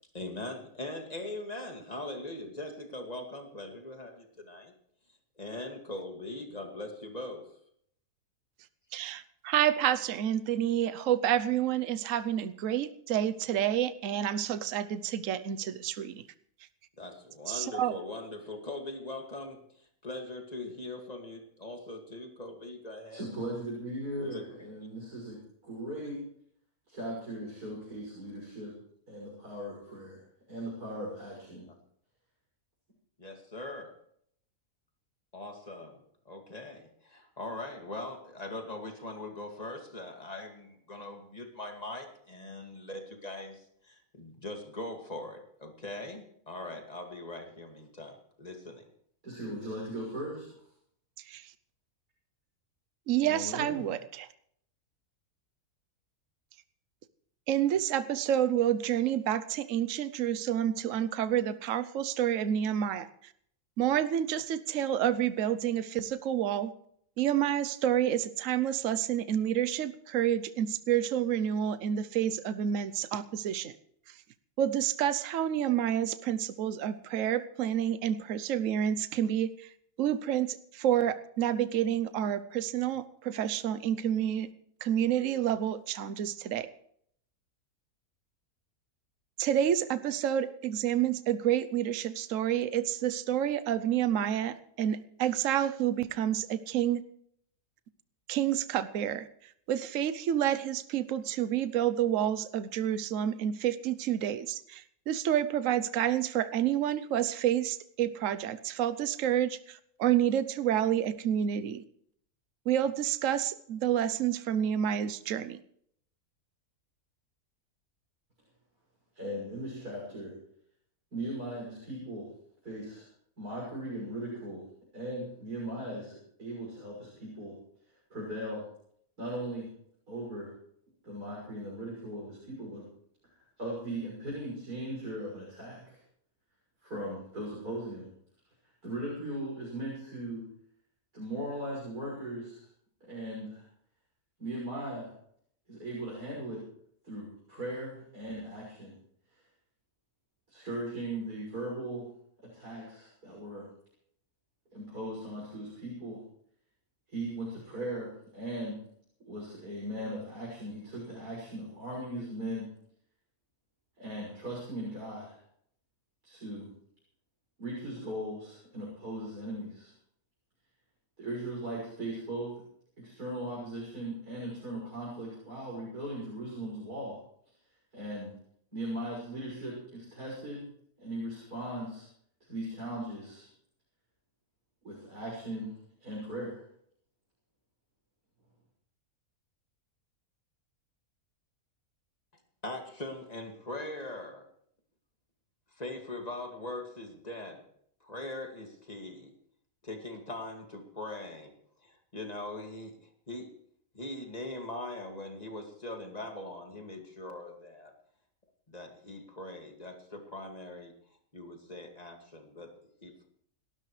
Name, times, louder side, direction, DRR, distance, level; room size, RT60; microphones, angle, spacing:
voice 1, 0.1-4.7 5.4-7.5 17.0-23.2 24.2-24.4 33.2-33.9 35.3-48.9 192.6-194.4 195.7-197.6 198.0-199.3 199.8-201.5 201.8-203.0 203.3-203.5 203.9-207.9 208.7-210.9 211.3-212.7 213.0-213.2, left 2 dB, 25° left, 2 dB, 2.4 m, -41 dB
voice 2, 8.9-16.2 17.5-18.0 51.3-51.4 53.1-54.3 57.5-63.1 63.8-66.7 67.2-73.7 74.6-79.5 80.0-84.5 84.8-86.7 89.4-97.0 98.3-99.2 99.7-109.6 110.0-111.8 112.7-115.6, right 10 dB, 65° right, 12 dB, 1.1 m, -29 dB
voice 3, 23.1-25.4 25.6-26.2 26.9-28.7 29.1-30.2 30.5-31.7 49.2-50.7 53.2-53.8 119.2-120.3 121.1-122.3 122.6-123.1 123.4-124.6 124.9-127.5 128.1-128.6 129.2-129.7 130.1-130.5 131.0-132.8 133.3-136.0 136.8-138.1 138.8-140.4 141.1-142.7 143.0-143.7 144.4-145.1 145.7-146.6 147.0-148.9 149.3-149.4 150.5-152.1 152.5-153.7 154.7-156.2 157.1-158.8 159.3-162.7 164.0-165.4 166.2-166.7 167.6-169.9 171.2-172.5 173.0-177.2 177.9-178.3 178.7-180.6 181.0-182.1 182.5-183.5 184.8-186.6, right 1 dB, 85° right, -5 dB, 7.0 m, -38 dB
29.0 x 12.5 x 3.3 m, 0.67 s
omnidirectional pair, 1.6 m